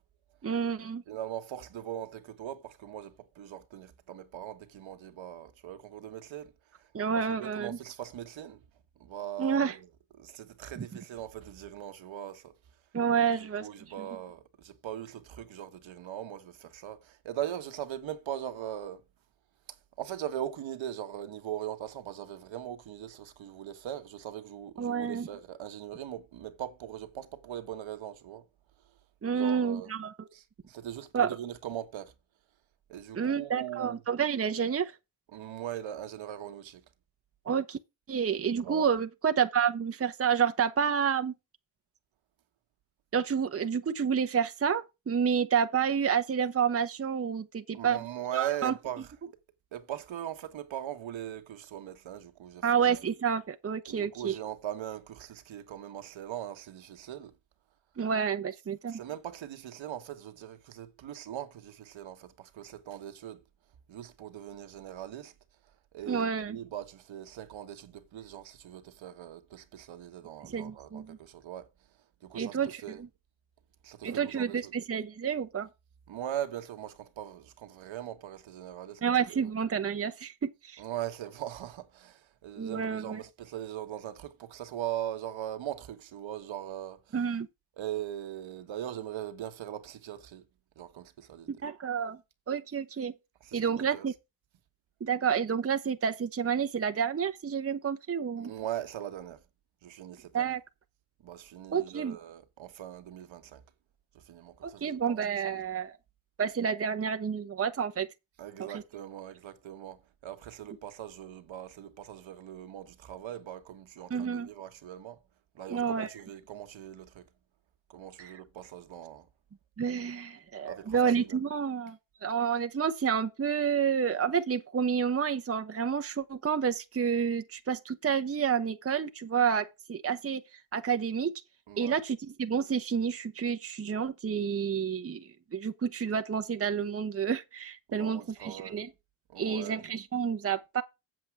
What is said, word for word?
Hmm. Finalement, force de volonté que toi, parce que moi, j'ai pas pu genre tenir tête à mes parents dès qu'ils m'ont dit, bah, tu vois, le concours de médecine. Ouais, Moi, je veux bien que mon ouais, fils fasse médecine. Bah, ouais. c'était très difficile en fait de dire non, tu vois, ça. Ouais, Du je vois ce coup, que j'ai tu veux dire. pas, j'ai pas eu ce truc genre de dire non, moi je veux faire ça. Et d'ailleurs, je savais même pas genre. euh, En fait, j'avais aucune idée genre euh, niveau orientation, parce que j'avais vraiment aucune idée sur ce que je voulais faire. Je savais que je, je voulais Ouais. faire ingénierie, mais mais pas pour, je pense pas pour les bonnes raisons, tu vois. Genre, Hmm. euh, c'était juste pour devenir comme mon père. Et du Hmm, d'accord. coup, Ton père, il est ingénieur? moi, il est ingénieur aéronautique. Ok. Et, et du coup, Voilà. euh, pourquoi t'as pas voulu faire ça? Genre, t'as pas. Genre, tu, vou- du coup, tu voulais faire ça, mais t'as pas eu assez d'informations ou t'étais pas Ouais, et, par... orienté. et parce que en fait mes parents voulaient que je sois médecin, du coup j'ai Ah fait. ouais, c'est ça, en fait. Ok, Du coup j'ai ok. entamé un cursus qui est quand même assez lent, et assez difficile. Ouais, bah tu m'étonnes. C'est même pas que c'est difficile en fait, je dirais que c'est plus lent que difficile en fait, parce que sept ans d'études juste pour devenir généraliste, et Ouais, puis bah tu fais cinq ans d'études de plus, genre si tu veux te faire euh, te spécialiser dans, c'est dans, dans difficile. quelque chose, ouais. Du coup Et ça toi, te tu, fait ça te et fait toi, douze tu ans veux te d'études. spécialiser ou pas? Ouais, bien sûr, moi je compte pas, je compte vraiment pas rester généraliste Ah parce ouais, que c'est bon, t'en as eu assez. ouais, c'est bon. J'aimerais Ouais, genre me ouais. spécialiser genre, dans un truc pour que ça soit genre euh, mon truc, tu vois, genre Mhm. euh, et d'ailleurs, j'aimerais bien faire la psychiatrie, genre comme spécialité. D'accord. Ok, ok. C'est Et ce qui donc là, m'intéresse. c'est. D'accord. Et donc là, c'est ta septième année, c'est la dernière, si j'ai bien compris, ou? Ouais, c'est la dernière. Je finis cette année. D'accord. Bah, je finis Ok, euh, en fin deux mille vingt-cinq. Je finis mon cursus, ok, je bon, pars en spécialité. ben, bah, c'est la dernière ligne droite, en fait. Après, c'est- Exactement, exactement. Et après, c'est le passage, euh, bah, c'est le passage vers le monde du travail, bah, comme tu es en train de Mhm. vivre actuellement. D'ailleurs, comment Ouais. tu vis, comment tu vis le truc? Comment tu vis le passage dans Ben, la vie ben, professionnelle? honnêtement, honnêtement, c'est un peu. En fait, les premiers mois, ils sont vraiment choquants parce que tu passes toute ta vie en école, tu vois, c'est assez académique. Et là, Ouais. tu te dis, c'est bon, c'est fini, je suis plus étudiante. Et du coup, tu dois te lancer dans le monde, dans le Dans le monde monde du travail. professionnel. Et j'ai Ouais. l'impression qu'on nous a pas.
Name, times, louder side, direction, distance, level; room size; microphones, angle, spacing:
voice 1, 0.4-1.0 6.9-7.8 9.4-9.8 12.9-13.7 24.8-25.3 29.2-30.3 31.1-31.3 33.2-34.9 37.5-37.8 38.1-41.3 43.1-48.0 48.3-48.7 52.6-54.3 58.0-59.0 66.1-66.6 70.4-71.2 72.3-73.1 74.0-75.7 79.0-80.8 82.6-83.2 87.1-87.5 91.5-92.2 92.5-93.1 93.5-94.1 95.0-98.5 100.3-100.6 101.7-102.2 104.6-106.0 106.4-108.1 114.1-114.5 115.7-116.1 118.2-118.3 119.8-130.4 130.7-131.4 131.8-138.9 139.4-140.8, right 7 dB, 30° right, 1.0 m, -29 dB
voice 2, 1.1-8.6 9.0-9.9 10.2-12.5 13.2-19.0 20.0-28.4 29.3-29.9 30.3-32.1 32.9-34.0 35.3-36.8 38.6-38.9 47.7-49.1 49.7-52.7 53.9-57.3 58.9-63.4 63.9-65.3 65.9-71.7 72.2-73.0 73.8-74.7 76.1-79.0 79.3-79.5 80.8-87.2 87.8-90.4 90.8-91.5 93.4-94.1 98.4-99.4 99.8-100.5 101.2-103.6 104.1-105.6 108.4-115.2 115.5-117.3 117.9-119.3 120.6-121.4 131.7-132.0 137.9-138.8 139.3-139.8, right 11 dB, 70° right, 1.5 m, -40 dB
7.7 x 7.6 x 4.7 m
cardioid pair, 90°, 49 cm